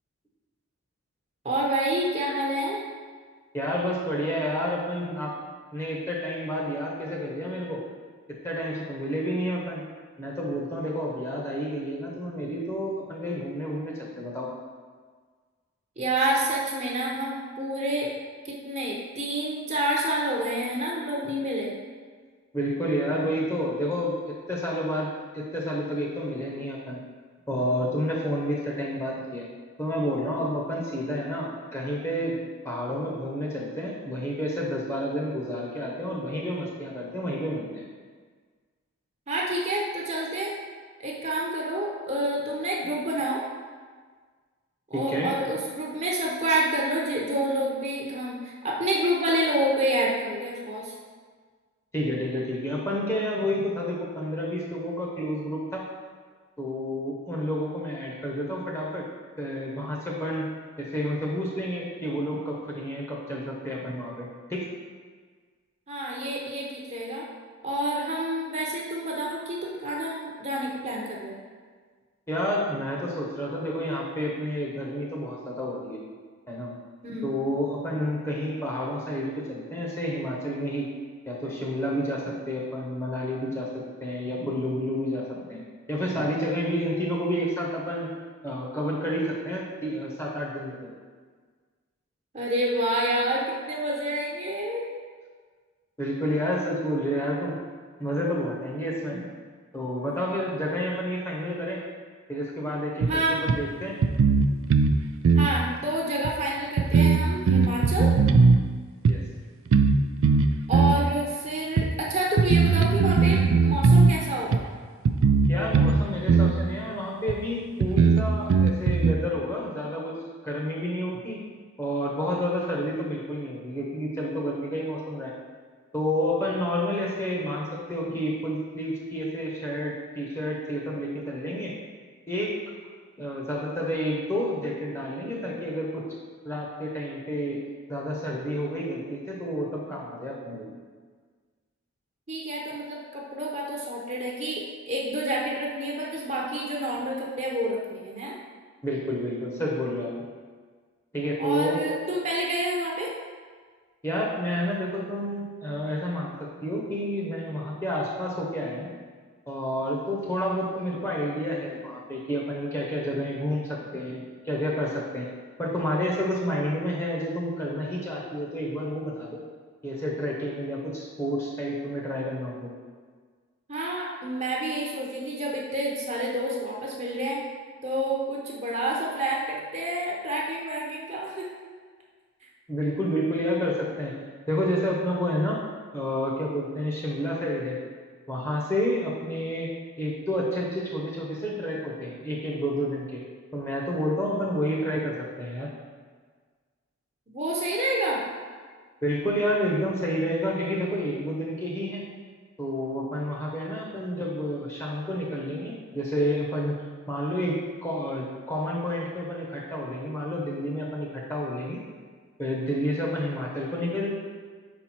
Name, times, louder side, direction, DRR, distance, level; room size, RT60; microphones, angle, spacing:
voice 1, 1.4-2.8 16.0-18.1 18.4-21.7 39.3-40.5 41.0-43.4 44.9-50.9 65.9-67.2 67.6-71.4 77.0-77.3 92.3-94.9 103.1-103.4 105.3-108.1 110.7-114.6 142.3-148.3 151.4-153.1 173.7-177.4 177.8-181.4 197.3-198.2, right 1 dB, 30° right, -2 dB, 0.8 m, -28 dB
voice 2, 3.5-5.3 5.7-7.8 8.3-9.8 10.2-14.5 22.5-27.0 27.5-29.4 29.8-32.4 32.6-37.8 44.9-45.3 51.9-55.8 56.6-59.1 59.4-60.5 60.8-64.6 72.3-76.0 76.5-76.7 77.2-80.9 81.3-85.6 85.9-88.1 88.4-90.9 96.0-97.6 98.0-99.2 99.7-101.8 102.3-103.9 109.1-109.2 115.5-120.2 120.4-121.4 121.8-125.3 125.9-131.7 132.3-132.5 133.2-136.0 136.4-137.6 137.9-140.7 148.8-150.1 151.1-151.8 154.0-158.9 159.5-165.3 165.6-169.4 169.8-172.7 182.7-184.1 184.5-185.6 185.9-187.8 188.3-189.7 190.0-193.2 193.5-195.7 199.0-202.0 202.6-211.8 212.4-214.1, equal, 15° left, -4 dB, 0.8 m, -30 dB
sound 1, 103.0-103.1 103.5-103.6 104.0-105.0 105.2-105.5 106.2-106.3 106.8-108.6 109.0-109.2 109.7-110.0 110.2-111.0 111.8-111.9 112.4-114.1 114.5-114.6 115.0-116.0 116.3-116.6 117.3-117.4 117.8-119.1, right 4 dB, 70° right, 0.3 m, -19 dB
5.1 x 4.2 x 4.3 m, 1.5 s
head